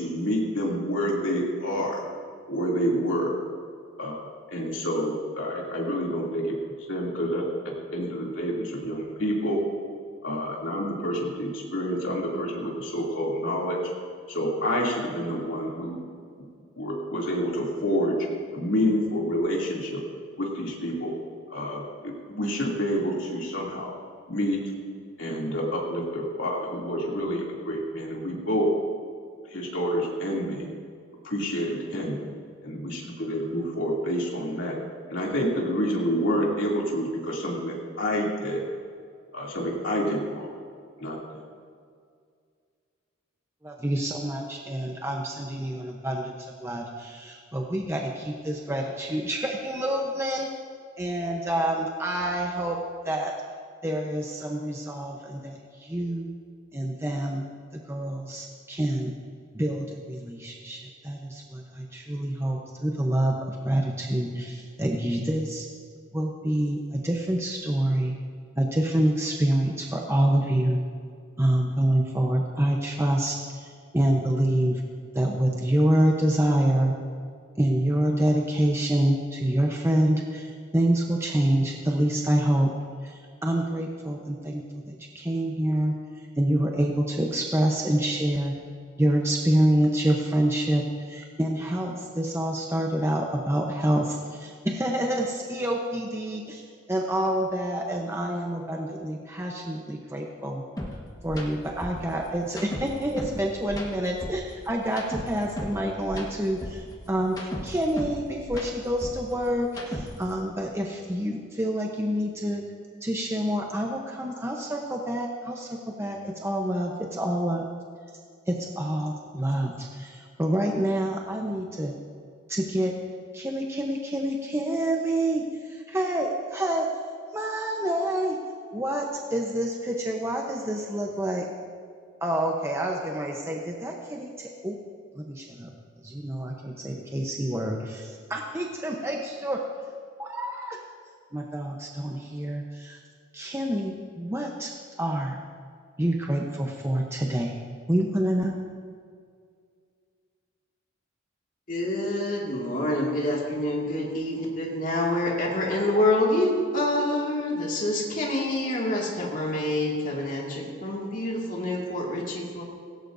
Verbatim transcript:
to meet them where they are, where they were. Uh, and so I, I really don't think it was them, because at, at the end of the day, these are young people, uh, and I'm the person with the experience, I'm the person with the so-called knowledge. So I should have been the one who were, was able to forge a meaningful relationship with these people. Uh, we should be able to somehow meet and uh, uplift their father, who was really a great man. And we both, his daughters and me, appreciated him, and we should have been able to move forward based on that. And I think that the reason we weren't able to is because something that I did, uh, something I did wrong, not them. Love you so much, and I'm sending you an abundance of love. But we got to keep this gratitude train movement, and um, I hope that there is some resolve and that you and them, the girls, can build a relationship. That is what I truly hope, through the love of gratitude, that you, this will be a different story, a different experience for all of you um, going forward. I trust and believe that with your desire and your dedication to your friend, things will change, at least I hope. I'm grateful and thankful that you came here and you were able to express and share your experience, your friendship, and health. This all started out about health, C O P D, and all of that, and I am abundantly, passionately grateful for you. But I got, it's, it's been twenty minutes. I got to pass the mic on to um, Kimmy before she goes to work. Um, but if you feel like you need to to share more, I will come, I'll circle back, I'll circle back. It's all love, it's all love, it's all love. But right now, I need to, to get Kimmy, Kimmy, Kimmy, Kimmy. Hey, hey, money. What is this picture? Why does this look like? Oh, okay, I was getting ready to say, did that kitty take, oh, let me shut up, because you know I can't say the K C word. I need to make sure my dogs don't hear. Kimmy, what are you grateful for today? We want to know. Good morning, good afternoon, good evening, good now, wherever in the world you are. This is Kimmy, your resident mermaid, coming at you from beautiful Newport Richey, Florida.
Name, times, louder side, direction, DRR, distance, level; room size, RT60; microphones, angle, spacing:
voice 1, 0.0-2.0 2.5-3.3 4.0-4.2 4.5-6.6 6.9-9.6 10.2-13.8 14.3-16.0 16.8-18.1 18.5-20.0 20.4-21.1 21.5-23.9 24.3-24.6 25.2-28.7 29.5-30.7 31.2-32.2 32.6-34.8 35.1-38.6 39.3-40.5 41.0-41.2, equal, 75° left, -3 dB, 2.8 m, -28 dB
voice 2, 43.6-46.3 46.6-50.5 51.0-52.8 53.0-53.3 53.8-56.3 56.7-57.5 57.9-59.1 59.5-65.7 66.1-68.1 68.6-70.8 71.4-74.8 75.1-76.9 77.6-82.7 83.0-85.9 86.4-88.5 89.0-96.6 96.9-100.6 101.2-112.6 113.0-117.7 118.5-121.9 122.5-122.9 123.3-126.9 127.3-128.4 128.7-131.5 132.2-134.8 135.1-135.7 136.0-139.6 140.2-140.8 141.3-143.0 143.3-144.7 145.0-145.4 146.0-147.6 147.9-148.5, right 1 dB, 15° right, 0 dB, 0.8 m, -27 dB
sound 1, 100.8-100.9 101.3-101.5 101.8-103.4 103.7-105.8 106.1-108.2 108.5-110.3, left 1 dB, 20° left, 1.4 m, -36 dB
voice 3, 151.7-162.6, left 1 dB, 40° left, -3 dB, 2.1 m, -27 dB
17.0 x 16.5 x 2.7 m, 2.1 s
head